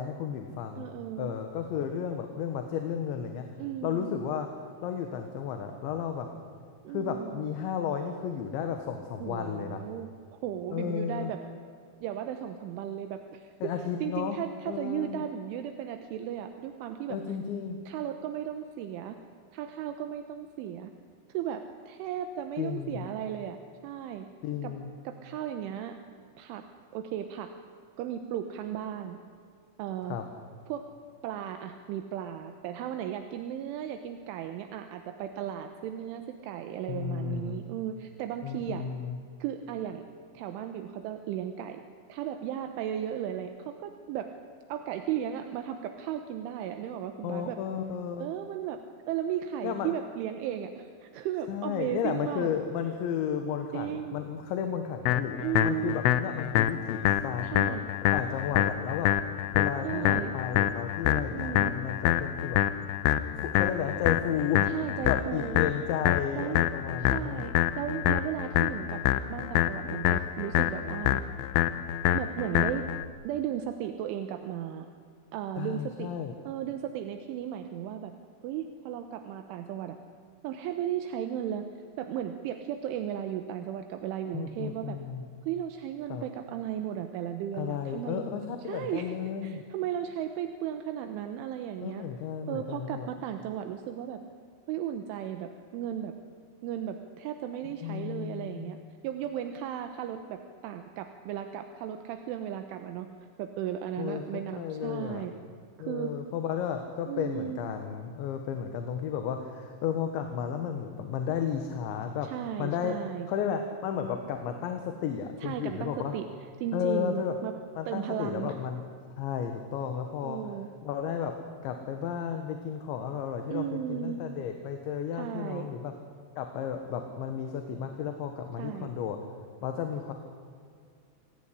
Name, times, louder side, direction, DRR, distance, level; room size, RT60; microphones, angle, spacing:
voice 1, 0.0-0.9 1.2-3.5 3.8-4.5 4.8-6.3 6.9-9.8 10.7-11.3 13.6-14.4 14.7-15.2 17.1-17.8 22.6-23.1 24.4-24.9 30.1-30.3 36.9-37.6 38.4-39.2 47.2-48.3 49.6-49.9 51.5-57.8 58.1-59.1 59.6-62.6 63.3-67.4 75.6-76.4 84.3-85.3 86.1-86.3 87.6-89.6 91.8-93.1 97.8-98.7 104.0-105.3 105.8-112.3 112.6-113.0 113.3-116.2 116.7-117.4 117.8-118.8 119.2-120.4 120.8-121.3 121.6-125.9 126.4-129.2 129.6-130.1, left 8 dB, 70° left, 6 dB, 3.7 m, -33 dB
voice 2, 0.8-1.3 3.6-4.2 6.8-7.5 9.2-11.4 12.0-13.8 14.0-17.2 17.9-19.2 19.5-20.9 21.3-23.6 23.8-24.3 24.6-24.7 25.0-25.9 26.4-26.6 26.9-27.5 28.0-29.2 29.8-30.2 30.7-30.8 31.2-38.8 39.4-40.0 40.3-41.8 42.1-44.3 44.7-47.6 48.2-48.8 49.1-52.5 53.7-54.2 55.4-56.0 57.4-57.8 59.8-60.3 61.2-61.7 64.7-65.7 66.3-66.6 67.1-69.0 69.3-71.2 72.1-72.8 73.2-74.9 75.3-76.1 76.5-78.1 78.4-80.0 80.4-81.6 82.0-85.0 85.4-88.2 88.7-92.0 92.5-94.2 94.7-96.1 96.6-98.8 99.0-103.1 103.4-105.3 105.8-106.1 107.1-107.6 112.2-113.3 115.4-116.2 116.6-117.5 117.9-118.6 120.2-120.7 123.5-124.2 125.2-125.7 128.6-128.9, right 10 dB, 80° right, 7 dB, 3.5 m, -35 dB
sound 1, 55.1-73.0, left 12 dB, 90° left, 3.4 m, -27 dB
26.5 x 18.0 x 9.9 m, 2.2 s
omnidirectional pair, 5.6 m